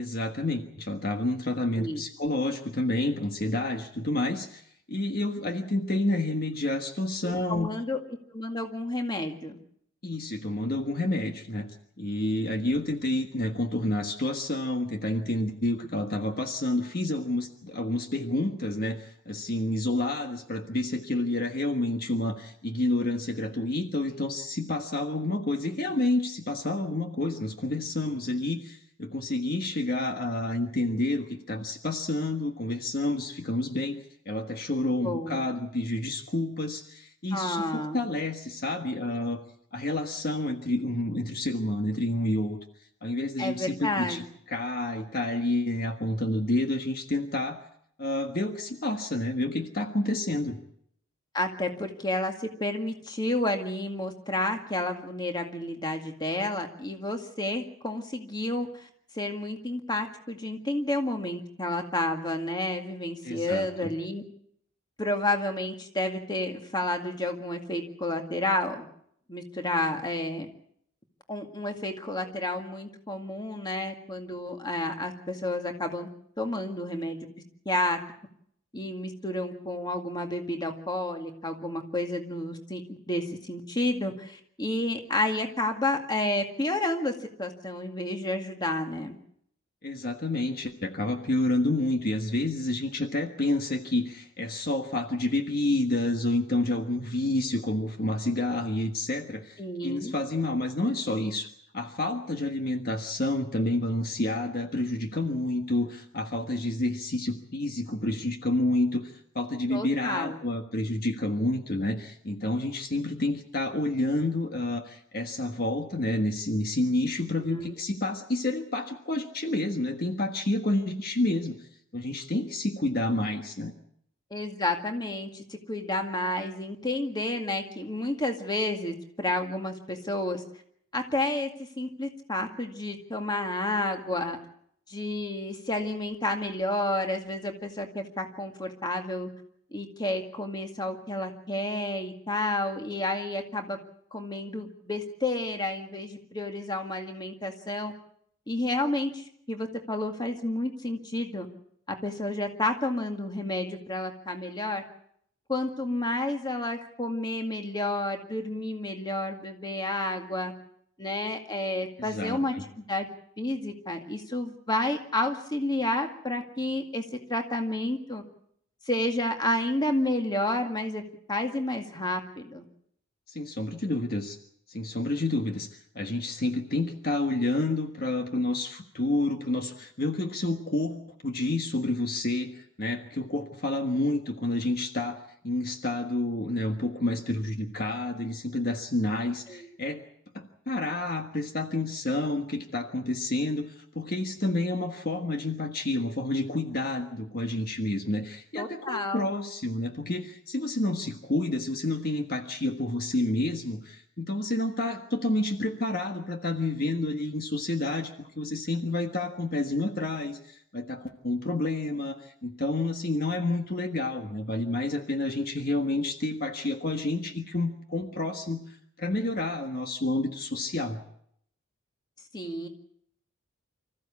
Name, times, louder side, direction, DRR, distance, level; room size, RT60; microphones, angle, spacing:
voice 1, 0.0-7.8 10.0-11.7 12.0-39.4 39.7-42.6 43.0-47.6 48.0-50.6 63.2-63.9 89.8-101.5 101.7-123.7 162.0-162.6 173.3-174.4 174.7-185.2 185.4-190.0 190.3-221.0, left 2 dB, 45° left, 5 dB, 1.5 m, -29 dB
voice 2, 7.5-8.0 8.3-9.6 35.0-35.4 37.3-38.0 43.4-44.2 51.3-58.9 59.1-64.2 65.0-68.9 69.3-70.5 71.3-76.1 76.4-77.2 77.7-78.0 78.7-87.1 87.4-89.2 99.6-100.1 109.7-110.4 117.4-117.7 124.3-130.4 130.9-131.5 131.8-134.4 134.9-139.3 139.7-143.8 144.1-147.9 148.5-151.5 151.9-154.8 155.5-160.5 161.0-163.1 163.4-167.0 167.3-168.2 168.9-171.0 171.3-172.6 189.5-189.7 198.5-199.3 222.3-222.7, left 1 dB, 20° left, 5 dB, 2.1 m, -30 dB
25.5 x 15.0 x 8.5 m, 0.69 s
head